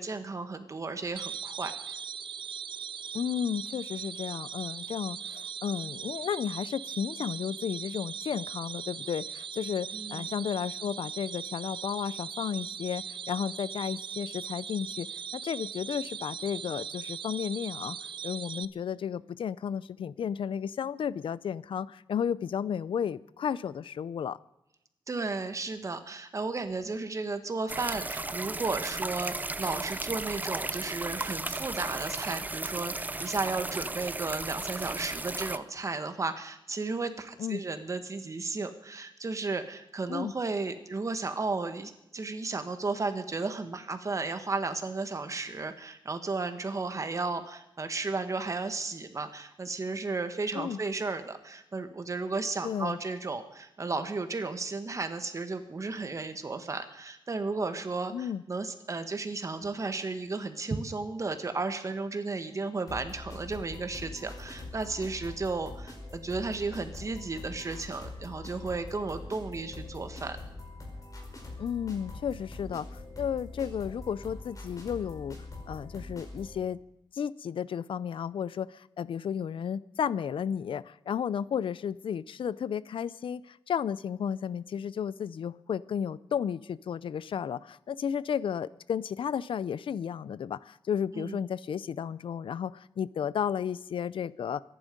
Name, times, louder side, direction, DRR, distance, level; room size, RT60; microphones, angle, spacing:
voice 1, 0.0-1.8 9.9-10.3 25.1-70.4 91.1-91.4, right 3 dB, 40° right, 9 dB, 1.5 m, -34 dB
sound 1, 1.2-18.7, right 7 dB, 70° right, 0.5 m, -39 dB
voice 2, 3.1-15.1 15.3-18.0 18.2-24.4 37.4-37.6 40.1-40.3 50.5-50.8 52.6-53.0 58.1-58.4 71.6-75.4 75.7-76.8 77.1-94.6, left 8 dB, 90° left, 19 dB, 0.5 m, -33 dB
sound 2, 27.7-35.6, right 2 dB, 20° right, 0.6 m, -35 dB
sound 3, 62.9-76.6, left 2 dB, 45° left, 5.2 m, -43 dB
24.0 x 11.0 x 5.3 m, 0.85 s
wide cardioid pair, 130°, 9 cm